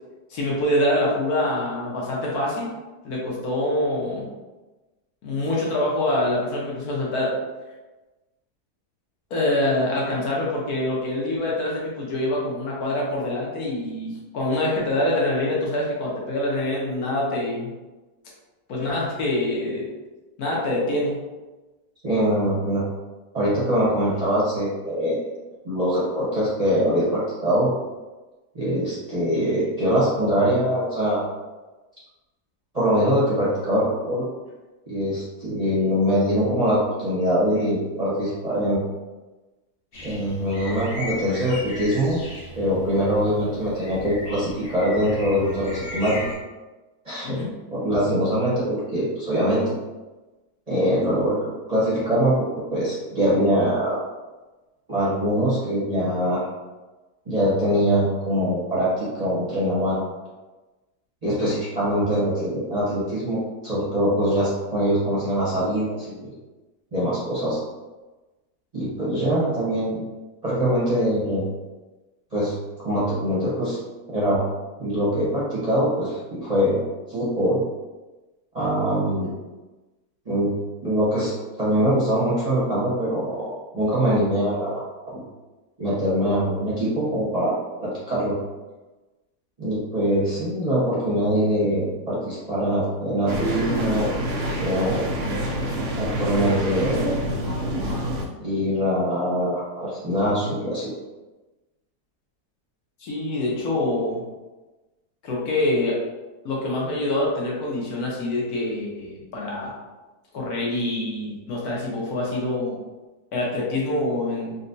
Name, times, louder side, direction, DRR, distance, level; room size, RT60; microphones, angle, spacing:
voice 1, 0.3-2.7 3.0-4.3 5.2-7.3 9.3-17.7 18.7-19.8 20.4-21.2 47.2-47.5 103.0-104.2 105.2-106.0 106.4-109.7 110.3-112.8 113.3-114.6, left 1 dB, 70° left, -4 dB, 1.3 m, -25 dB
voice 2, 22.0-22.8 23.3-25.2 25.6-27.7 28.5-31.3 32.7-34.3 34.9-38.8 40.0-42.2 42.6-46.2 47.0-47.4 47.7-49.7 50.7-51.4 51.7-54.0 54.9-56.5 57.3-60.0 61.2-66.3 66.9-67.6 68.7-70.0 70.4-71.5 72.3-72.5 72.8-73.8 74.1-74.4 74.8-77.6 78.5-79.3 80.2-80.5 80.8-81.3 81.6-83.5 83.7-84.8 85.1-85.2 85.8-88.4 89.6-94.1 94.6-95.1 96.0-97.2 98.4-100.9, equal, 30° right, -10 dB, 0.7 m, -23 dB
sound 1, 39.9-46.3, left 2 dB, 45° left, 0.9 m, -36 dB
sound 2, 93.3-98.3, equal, 85° right, 0.5 m, -27 dB
4.0 x 2.2 x 2.6 m, 1.2 s
omnidirectional pair, 1.7 m